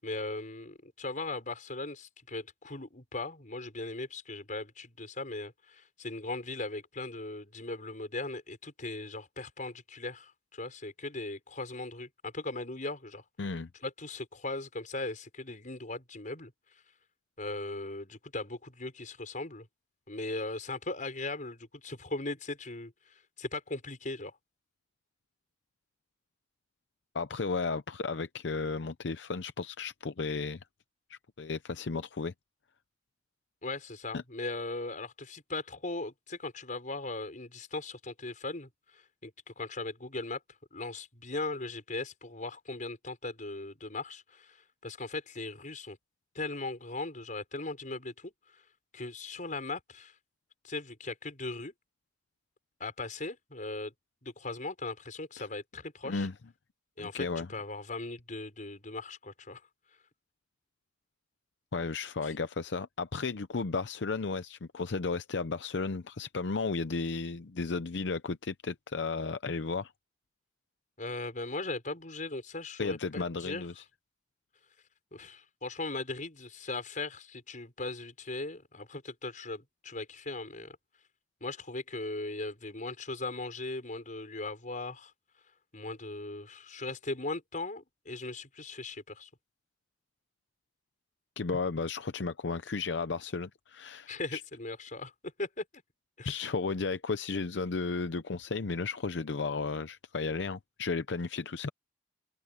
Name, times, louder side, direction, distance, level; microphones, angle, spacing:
voice 1, 0.0-13.2 13.8-16.8 17.4-19.7 20.1-24.3 33.6-40.4 40.7-46.0 46.3-48.6 48.9-50.1 50.6-51.7 52.8-53.9 54.2-56.3 57.0-59.6 71.0-73.7 75.1-80.8 81.4-85.1 85.7-89.3 94.1-95.6 96.2-96.3, left 2 dB, 45° left, 5.8 m, -39 dB
voice 2, 13.4-13.7 27.1-30.6 31.1-32.3 34.1-34.2 55.4-55.5 56.0-56.3 57.0-57.5 61.7-69.9 72.8-73.8 91.4-94.4 96.2-101.7, left 4 dB, 80° left, 0.6 m, -34 dB
head